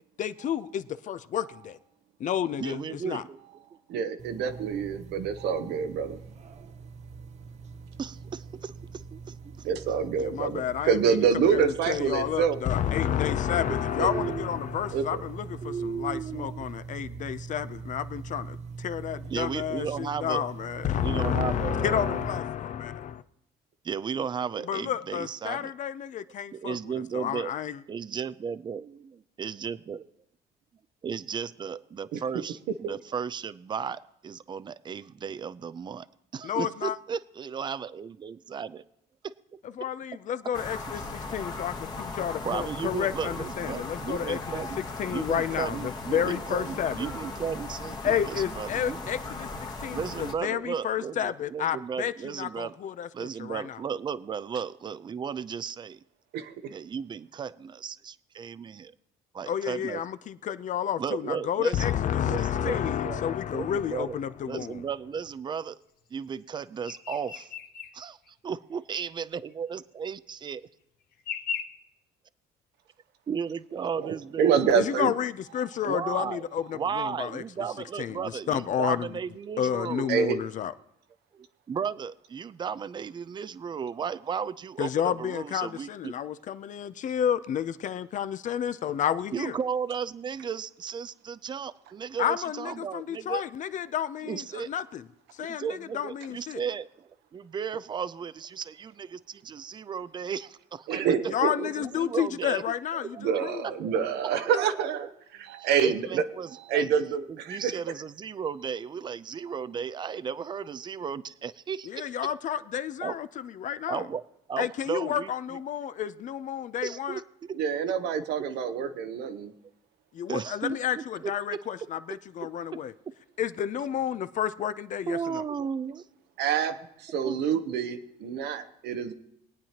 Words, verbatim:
day two is the first working day. No, nigga, yeah, it's not. Yeah, it definitely is, but that's all good, brother. That's all good, my brother. bad. I ain't the, the lunar cycle itself. The eight-day Sabbath. If y'all want to get on the verses, I've been looking for some light smoke on the eight-day Sabbath, man. I've been trying to tear that yeah, dumb we, ass we shit down, a, man. We don't have a, Get on the platform, man. Yeah, we don't have an eight-day Sabbath. Saturday, nigga, can't fuck it's with us. So the, I ain't... It's just that the, it's just the, it's just the the first the first Shabbat is on the eighth day of the month. No, it's not. We don't have an eight-day Sabbath. Before I leave, let's go to Exodus sixteen so I can teach y'all the well, correct look, understanding. Let's go to Exodus sixteen right now, the very first Sabbath. Hey, is Exodus sixteen the very look, first listen, Sabbath? Listen, I brother, bet you're not going to pull that scripture right now. Look, look, brother, look, look. We want to just say that you've been cutting us since you came in here. Like oh, yeah, yeah, us. I'm going to keep cutting y'all off, look, too. Now look, go listen, to Exodus sixteen so we can really brother, open up the listen, womb. Brother, listen, brother, you've been cutting us off. We ain't been able to say shit. You gonna read the scripture, or do I need to open up Why? the room by Exodus sixteen to stump all the uh, new hey. orders out? Brother, you dominating this room. Why? Why would you? Because y'all being condescending. So I was coming in chill. Niggas came condescending, so now we you here. You called us niggas since the jump, nigga. I'm a nigga about? from Detroit. Nigga, nigga don't mean said, nothing. Saying nigga, nigga don't mean shit. Said, You bear false witness. You say you niggas teach a zero day. Y'all niggas do teach day. that right now. You do. Nah, nah. hey, was, hey, the, the, you said it's a zero day. We like zero day. I ain't never heard of zero day. Yeah, y'all talk day zero to me right now. I, I, hey, can no, you work we, on new moon? Is new moon day one? Yeah, ain't nobody talking about working nothing. You, what, uh, let me ask you a direct question. I bet you're gonna run away. Is the new moon the first working day? Yes or no? Absolutely not. It is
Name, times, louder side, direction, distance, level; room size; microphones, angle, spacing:
voice 1, 0.2-1.8 2.2-3.2 10.2-23.2 24.7-26.8 27.1-27.8 36.4-37.0 39.6-44.4 44.8-47.1 48.0-53.8 59.5-64.8 74.7-77.4 78.0-79.2 79.6-80.7 84.8-89.6 92.2-95.0 95.4-96.6 101.3-103.6 111.9-114.0 114.6-117.2 120.1-122.9 123.4-125.4, left 9 dB, 50° left, 0.5 m, -30 dB
voice 2, 2.6-3.4 8.0-10.0 11.9-12.0 14.1-14.5 15.6-16.7 19.3-20.4 21.0-22.2 23.8-25.7 26.5-27.5 27.9-30.1 31.0-36.1 36.3-38.8 39.2-39.3 42.4-44.8 45.1-49.0 49.9-52.8 53.1-56.0 56.7-58.9 59.3-60.0 61.0-61.9 62.2-64.2 64.4-65.8 66.1-67.5 67.9-70.6 73.3-74.6 75.8-76.5 76.7-80.1 81.3-86.1 89.3-93.4 94.2-94.7 95.6-96.8 97.3-101.1 101.4-102.6 103.0-103.2 103.8-104.9 105.8-106.9 107.3-112.3 113.0-113.2 113.9-114.2 114.5-115.3 116.8-117.2 118.5-118.6 120.3-121.6 122.4-122.5 125.1-126.0 127.2-127.4, right 7 dB, 25° right, 0.4 m, -35 dB
voice 3, 3.9-6.2 9.6-12.6 14.0-14.1 14.9-15.2 24.5-24.6 32.1-32.4 56.3-56.7 73.8-75.1 75.6-75.7 76.6-76.7 80.1-80.4 100.9-101.5 103.2-107.8 117.5-119.5 126.4-126.7 127.0-129.1, right 7 dB, 80° right, 0.9 m, -27 dB
sound 1, 4.2-22.4, right 5 dB, 40° right, 0.8 m, -42 dB
sound 2, 40.5-50.3, left 3 dB, 25° left, 1.2 m, -37 dB
sound 3, 66.8-68.0 68.3-68.4 69.1-69.2 70.3-70.4 71.2-71.6, left 8 dB, 65° left, 1.1 m, -35 dB
23.0 x 8.9 x 2.9 m
cardioid pair, 110°, 17 cm